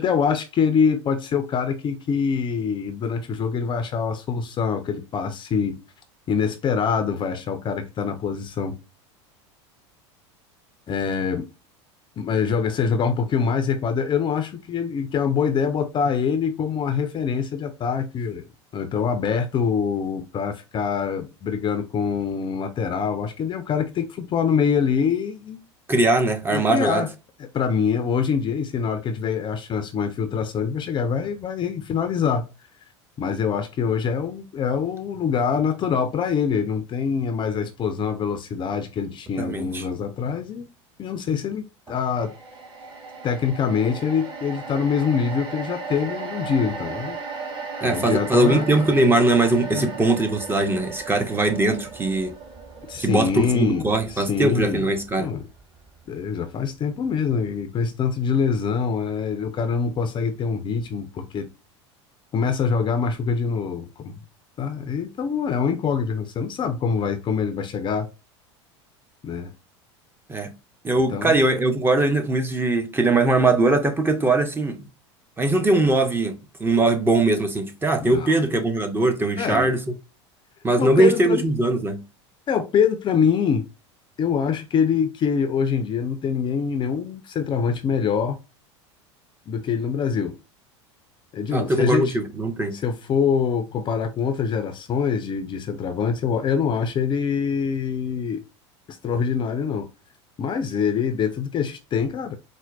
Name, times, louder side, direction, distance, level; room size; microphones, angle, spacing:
voice 1, 0.0-5.8 6.3-8.8 10.9-11.5 12.2-18.5 18.7-25.6 26.5-27.1 27.4-32.5 33.2-40.7 41.0-42.3 43.2-47.2 47.8-48.7 49.7-49.9 52.9-54.9 55.2-55.4 56.1-61.5 62.3-64.2 64.6-68.1 69.2-69.5 71.1-71.4 78.0-78.3 79.4-79.7 80.8-81.4 82.5-83.7 84.2-88.4 89.5-90.3 91.3-92.2 92.7-98.4 98.9-99.9 100.4-102.4, left 6 dB, 30° left, 0.5 m, -24 dB
voice 2, 25.9-27.1 39.4-39.8 47.8-52.4 53.0-55.3 70.3-70.5 70.8-74.9 75.4-76.3 76.6-79.8 80.6-82.0 91.5-92.8, right 2 dB, 15° right, 0.7 m, -21 dB
sound 1, 41.9-56.3 56.6-56.8, right 5 dB, 30° right, 1.3 m, -36 dB
4.3 x 2.2 x 2.4 m
hypercardioid pair, 95°, 15 cm